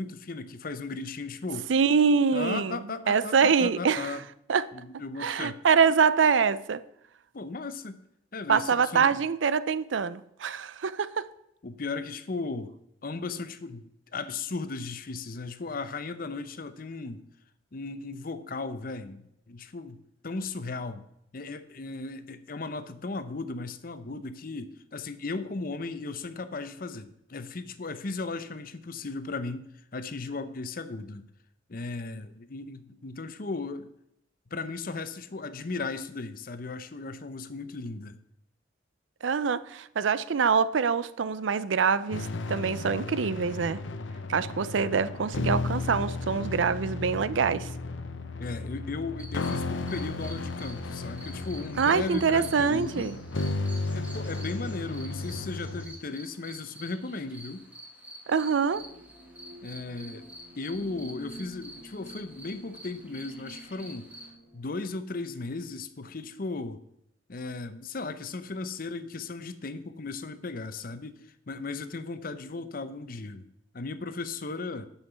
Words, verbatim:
muito fina que faz um gritinho tipo. Sim! Ah, ah, ah, essa ah, aí! Ah, ah, ah. Eu gostei. Era exata essa. Pô, massa. É, Passava a tarde são... inteira tentando. O pior é que, tipo, ambas são, tipo, absurdas de difíceis, né? Tipo, a Rainha da Noite, ela tem um, um, um vocal, velho, tipo, tão surreal. É, é, é uma nota tão aguda, mas tão aguda que, assim, eu como homem, eu sou incapaz de fazer. É, tipo, é fisiologicamente impossível para mim atingir esse agudo. É, então, tipo, para mim só resta, tipo, admirar isso daí, sabe? Eu acho, eu acho uma música muito linda. Aham. Mas eu acho que na ópera os tons mais graves também são incríveis, né? Acho que você deve conseguir alcançar uns tons graves bem legais. É, eu, eu, eu fiz por um período aula de canto, sabe? Tipo, um Ai, que interessante! É, é bem maneiro. Eu não sei se você já teve interesse, mas eu super recomendo, viu? Aham. É, eu, eu fiz, tipo, foi bem pouco tempo mesmo. Acho que foram dois ou três meses, porque, tipo... É, sei lá, questão financeira e questão de tempo começou a me pegar, sabe? Mas, mas eu tenho vontade de voltar algum dia. A minha professora,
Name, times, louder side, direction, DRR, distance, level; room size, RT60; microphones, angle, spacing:
voice 1, 0.0-1.7 2.3-4.2 4.7-5.6 7.3-8.0 8.3-9.2 11.6-12.7 13.0-17.2 17.7-20.0 20.2-21.0 21.3-31.3 31.7-33.9 34.5-38.2 48.4-53.1 53.9-57.6 59.6-60.2 60.6-64.1 64.5-66.8 67.3-73.5 73.7-74.9, left 3 dB, 50° left, 12 dB, 0.7 m, -36 dB
voice 2, 1.7-2.8 3.1-4.1 4.5-4.6 5.2-6.8 8.5-11.3 39.2-43.8 44.3-47.7 51.8-53.2 58.3-58.8, right 6 dB, 90° right, 16 dB, 0.5 m, -25 dB
sound 1, 42.1-55.9, left 3 dB, 85° left, 0.8 m, -34 dB
sound 2, 49.2-64.3, right 1 dB, 10° right, 1.7 m, -48 dB
sound 3, 58.7-64.8, equal, 40° right, 4.0 m, -49 dB
8.7 x 5.7 x 6.9 m, 0.78 s
head